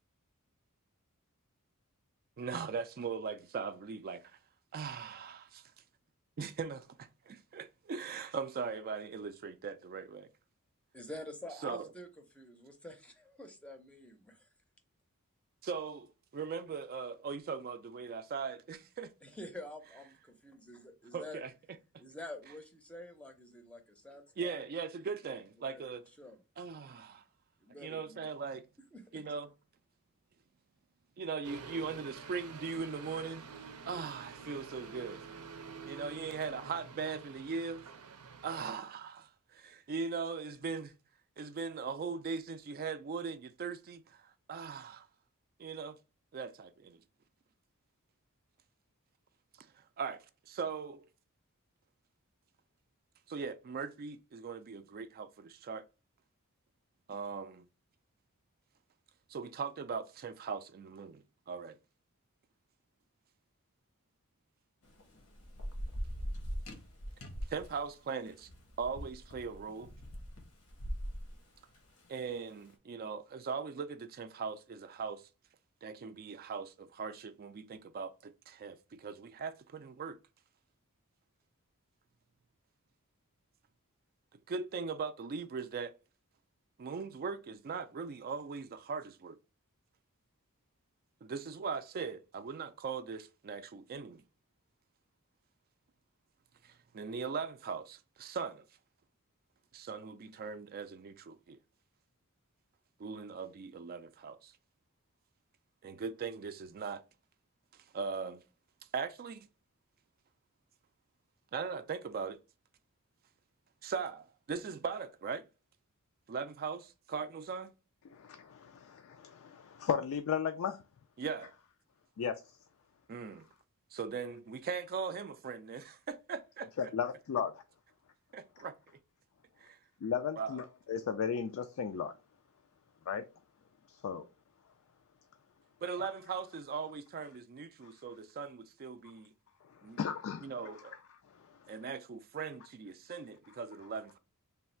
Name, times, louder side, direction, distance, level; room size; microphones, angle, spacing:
voice 1, 2.4-4.4 4.7-5.7 6.4-10.3 11.6-11.9 15.6-19.1 21.1-21.5 21.9-22.0 24.4-26.0 26.6-27.2 27.8-28.7 29.1-29.5 31.2-35.2 35.9-37.8 38.4-40.9 41.4-45.1 45.6-46.0 46.3-47.0 49.6-51.1 53.3-55.8 57.1-57.7 59.3-61.8 67.5-68.5 68.8-69.9 72.1-75.2 75.8-80.2 84.5-85.9 86.8-89.4 91.2-94.2 96.6-98.6 99.7-101.6 103.0-104.5 105.8-107.0 107.9-108.4 108.9-109.5 111.5-112.4 113.8-115.5 116.3-117.7 121.2-121.5 123.1-123.5 123.9-126.9 128.3-128.8 129.6-129.8 130.4-130.6 135.8-139.3 139.8-140.0 140.4-141.0 141.7-144.2, right 5 dB, 40° right, 0.4 m, -40 dB
voice 2, 10.9-14.5 19.2-21.4 22.0-24.6 25.7-25.8 26.2-26.4 27.6-28.2 28.9-29.0, left 1 dB, 5° left, 0.6 m, -48 dB
sound 1, 31.4-38.6, right 5 dB, 85° right, 0.6 m, -49 dB
Thunder / Rain, 64.8-72.5, equal, 80° left, 1.0 m, -42 dB
voice 3, 118.1-120.8 122.2-122.4 126.8-127.5 130.0-132.1 133.1-133.2 134.0-134.2 140.0-140.5, left 7 dB, 65° left, 0.3 m, -35 dB
3.3 x 2.3 x 4.3 m
head